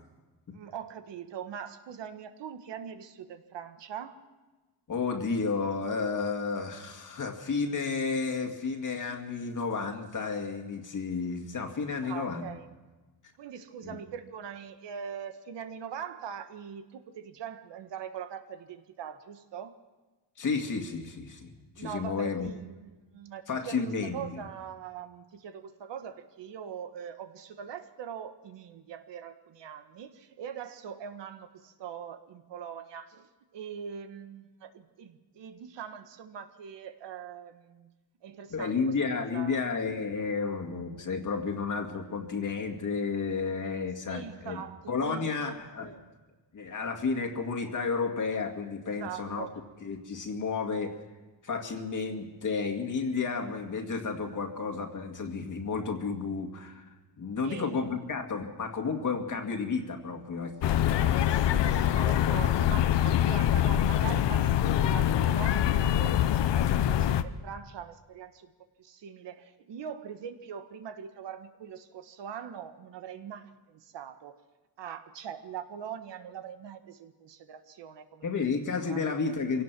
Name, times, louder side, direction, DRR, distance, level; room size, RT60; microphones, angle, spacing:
voice 1, 0.5-4.2 12.0-12.7 13.4-19.8 21.8-37.9 38.2-39.6 44.1-46.0 48.8-49.5 57.4-57.8 60.9-68.5 68.8-74.4 74.8-78.3 78.9-79.0, right 8 dB, 75° right, 9 dB, 1.5 m, -42 dB
voice 2, 4.9-12.5 13.8-14.0 20.4-22.5 23.5-24.4 38.5-45.9 46.5-49.5 49.8-50.9 51.4-60.7 78.2-79.6, left 4 dB, 45° left, 5 dB, 2.2 m, -32 dB
sound 1, 60.6-67.2, left 11 dB, 75° left, 0.9 m, -24 dB
24.0 x 17.5 x 6.2 m, 1.2 s
cardioid pair, 145°, 43 cm